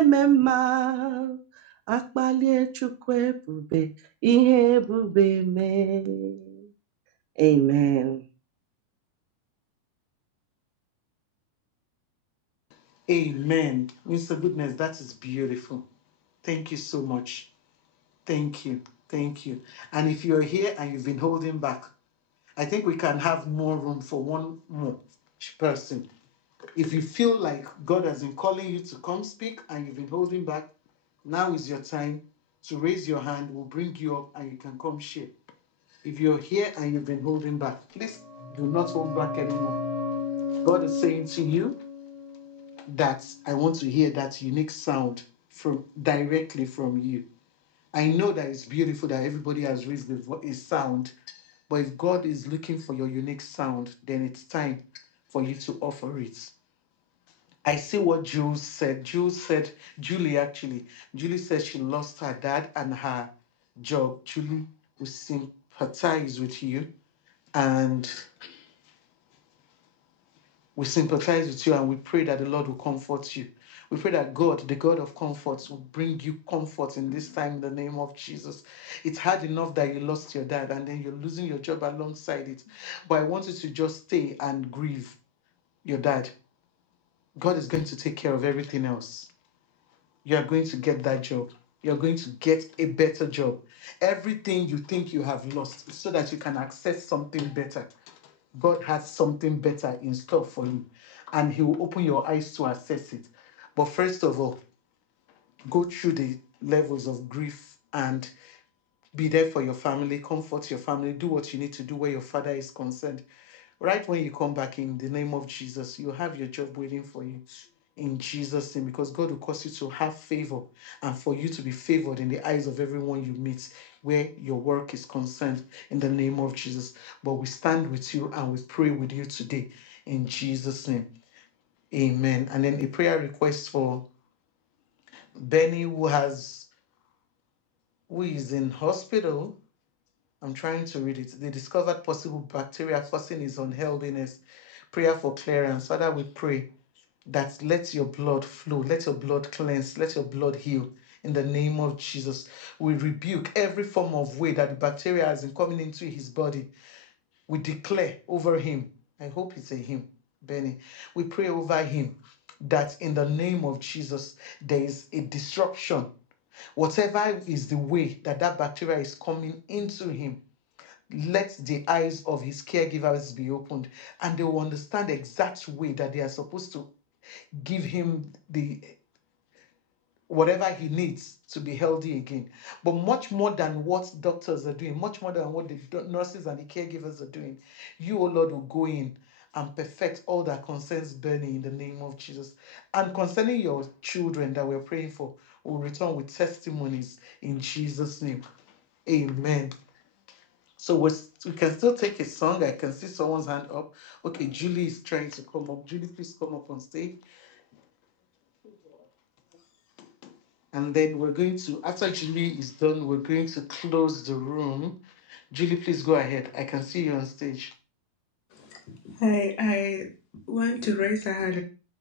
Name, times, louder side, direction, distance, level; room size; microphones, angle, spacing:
voice 1, 0.0-1.4 1.9-3.9 4.2-6.7 7.4-8.2, right 11 dB, 80° right, 2.3 m, -22 dB
voice 2, 13.1-15.8 16.4-17.5 18.3-18.8 19.1-21.8 22.6-25.0 25.4-26.1 26.6-30.6 31.3-32.2 32.6-35.3 36.0-38.2 38.5-39.8 40.5-41.8 42.9-45.2 45.6-47.2 47.9-51.4 51.7-54.8 55.3-56.5 57.6-63.3 63.8-64.7 65.0-65.5 65.7-66.9 67.5-68.7 70.8-85.1 85.9-86.3 87.4-89.3 90.3-91.5 91.8-98.1 98.5-103.2 103.6-104.6 105.6-107.6 107.9-108.6 109.1-117.7 118.0-131.1 131.9-134.0 135.1-136.6 138.1-139.5 140.4-146.6 147.3-157.1 157.5-158.9 159.2-160.1 160.5-162.1 162.6-166.1 166.5-170.4 170.8-176.9 177.2-178.9 180.3-189.1 189.5-195.3 195.7-198.5 199.1-199.8 200.8-207.5 208.7-209.0 210.0-210.3 210.7-215.0 215.3-217.7, left 9 dB, 90° left, 2.6 m, -28 dB
sound 1, 38.0-43.4 43.7-43.8, left 5 dB, 15° right, 1.6 m, -33 dB
voice 3, 218.7-220.1 220.5-221.6, left 4 dB, 70° left, 2.3 m, -27 dB
8.0 x 4.7 x 2.7 m
omnidirectional pair, 4.4 m